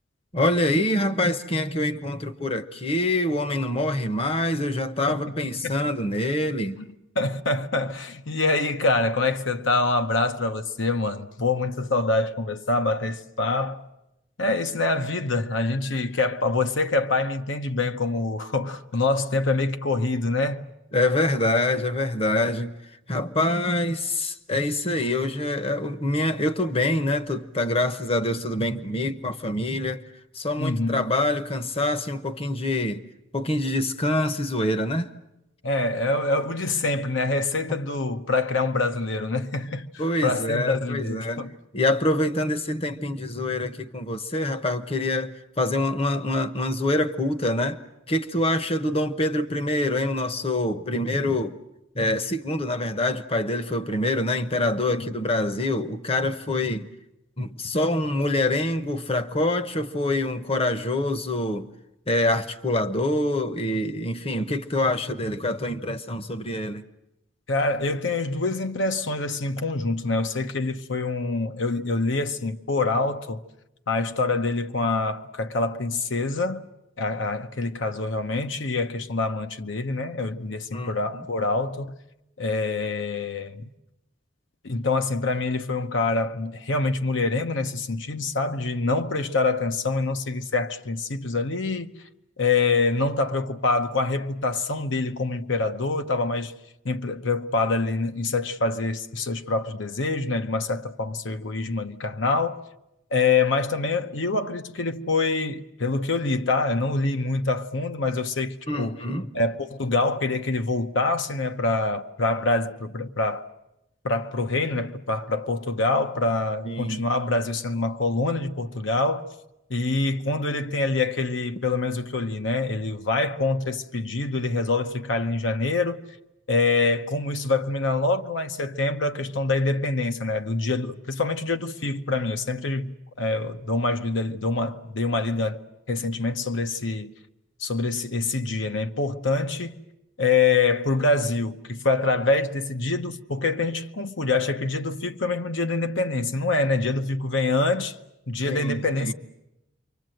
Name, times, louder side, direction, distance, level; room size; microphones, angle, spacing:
voice 1, 0.3-6.8 20.9-22.8 23.1-30.0 30.3-33.0 33.3-35.1 40.0-41.5 41.7-47.8 48.1-51.6 51.9-56.9 57.4-61.7 62.1-66.8 80.7-81.2 108.7-109.3 116.6-117.1 148.5-149.1, left 1 dB, 30° left, 0.9 m, -25 dB
voice 2, 7.2-13.8 14.4-20.7 30.6-31.1 35.6-41.6 54.9-55.1 67.5-73.4 73.9-76.7 77.0-82.0 82.4-83.7 84.6-91.9 92.4-96.5 96.8-102.6 103.1-109.0 109.3-113.4 114.0-119.3 119.7-126.0 126.5-135.6 135.9-137.1 137.6-139.7 140.2-148.0 148.3-149.1, left 3 dB, 70° left, 0.9 m, -25 dB
28.5 x 24.5 x 7.8 m
head